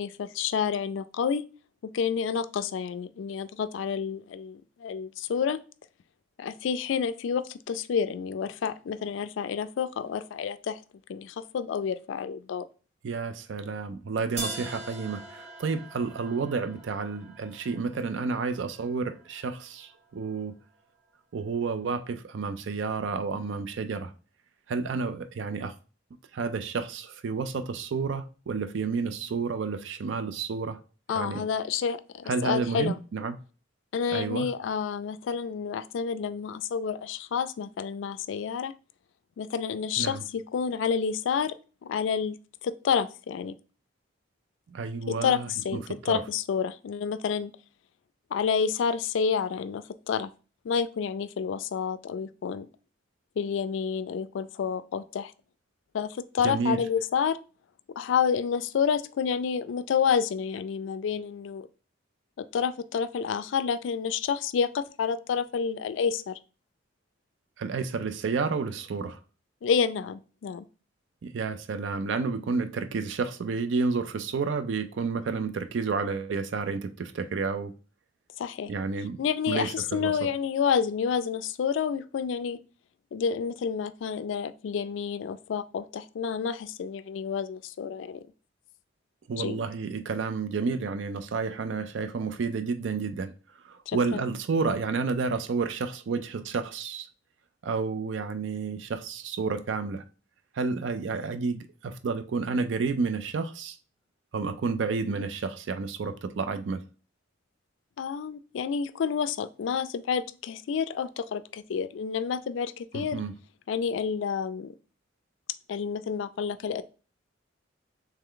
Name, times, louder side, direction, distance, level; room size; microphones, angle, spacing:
voice 1, 0.0-1.5 1.8-5.6 6.4-10.8 11.1-12.6 31.1-33.0 33.9-38.7 39.4-41.5 41.8-42.4 42.6-43.6 45.1-47.5 48.3-50.3 50.6-52.7 53.4-55.3 55.9-57.4 58.0-61.7 62.4-66.4 69.6-70.6 78.4-78.7 79.2-82.6 83.1-88.2 89.4-89.6 93.9-94.2 108.0-113.2 113.7-114.7 115.7-116.8, left 6 dB, 75° left, 0.3 m, -29 dB
voice 2, 13.0-20.5 21.3-24.1 24.7-25.7 26.3-30.8 31.1-31.4 32.3-33.4 34.1-34.5 40.0-40.2 44.7-46.2 56.4-56.8 67.6-69.2 71.2-77.7 78.7-79.2 79.5-80.1 89.3-93.3 93.6-97.1 97.6-100.0 100.5-103.8 104.3-106.8 112.9-113.3, right 4 dB, 70° right, 0.4 m, -30 dB
sound 1, 14.4-20.3, right 2 dB, 35° right, 0.9 m, -43 dB
3.4 x 3.2 x 3.6 m
head